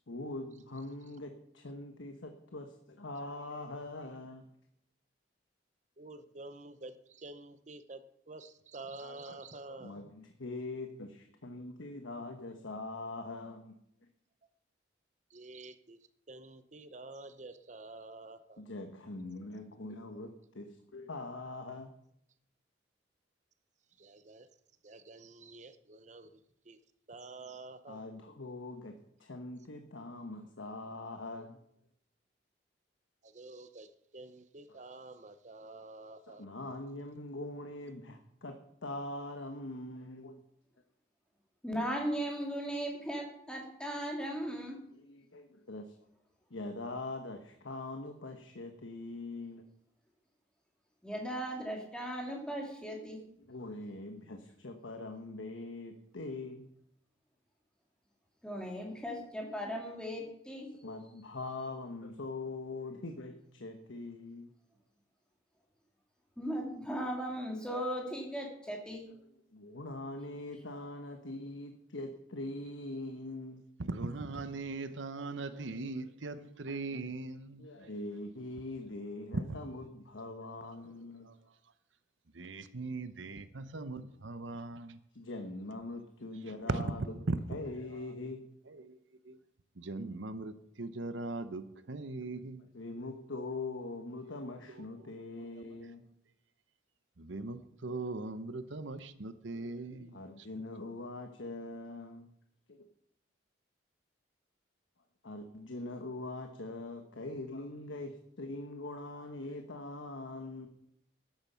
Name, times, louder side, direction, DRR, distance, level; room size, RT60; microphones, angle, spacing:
voice 1, 0.1-4.4 9.0-13.7 18.6-21.9 27.9-31.6 34.7-34.8 35.7-35.8 36.3-40.4 44.9-45.9 46.5-49.6 53.4-56.7 60.7-64.5 68.7-68.8 69.1-73.6 77.6-81.3 85.1-87.0 87.5-88.5 92.2-92.3 92.7-96.0 99.5-102.3 102.7-102.9 105.2-110.7, left 2 dB, 90° left, 5 dB, 1.2 m, -43 dB
voice 2, 6.0-10.1 15.3-16.0 16.3-18.6 24.0-24.5 24.8-26.8 27.1-28.0 33.2-36.5, right 2 dB, 40° right, 11 dB, 0.8 m, -49 dB
voice 3, 41.6-44.8 51.0-53.2 58.4-60.7 66.4-69.1, equal, 5° left, -1 dB, 2.7 m, -37 dB
voice 4, 73.8-77.9 79.5-79.6 81.2-81.3 82.3-85.0 86.5-88.1 88.7-89.0 89.2-89.4 89.8-92.6 94.7-95.1 97.2-100.5, right 3 dB, 80° right, 11 dB, 0.9 m, -40 dB
13.5 x 10.5 x 5.7 m, 0.75 s
head